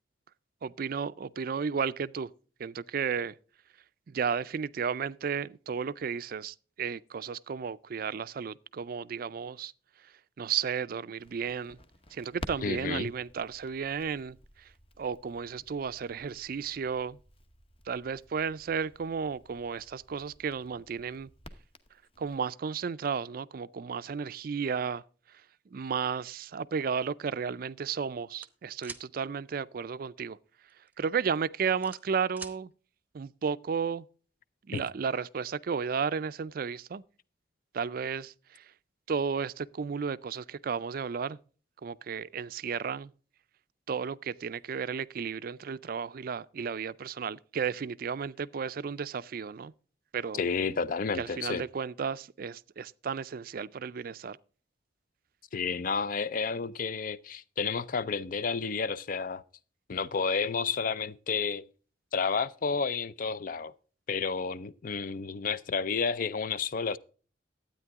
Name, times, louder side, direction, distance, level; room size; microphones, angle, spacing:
voice 1, 0.6-2.3 2.6-3.3 4.1-9.7 10.4-11.8 12.1-14.7 15.0-17.2 17.9-21.3 22.2-25.0 25.7-30.4 31.0-32.7 33.1-34.1 34.7-37.0 37.7-38.7 39.1-41.4 41.8-43.1 43.9-49.7 50.1-50.4 51.2-54.4, right 6 dB, 50° right, 0.4 m, -33 dB
Crackle, 11.2-22.4, left 1 dB, 30° left, 1.0 m, -51 dB
voice 2, 12.6-13.1 34.7-34.8 50.4-51.6 55.5-59.4 59.9-61.6 62.1-63.7 64.1-67.0, left 5 dB, 50° left, 0.4 m, -31 dB
sound 1, 28.4-29.0 30.7-30.9 31.3-32.6, right 3 dB, 10° right, 0.8 m, -44 dB
12.5 x 9.1 x 3.5 m
head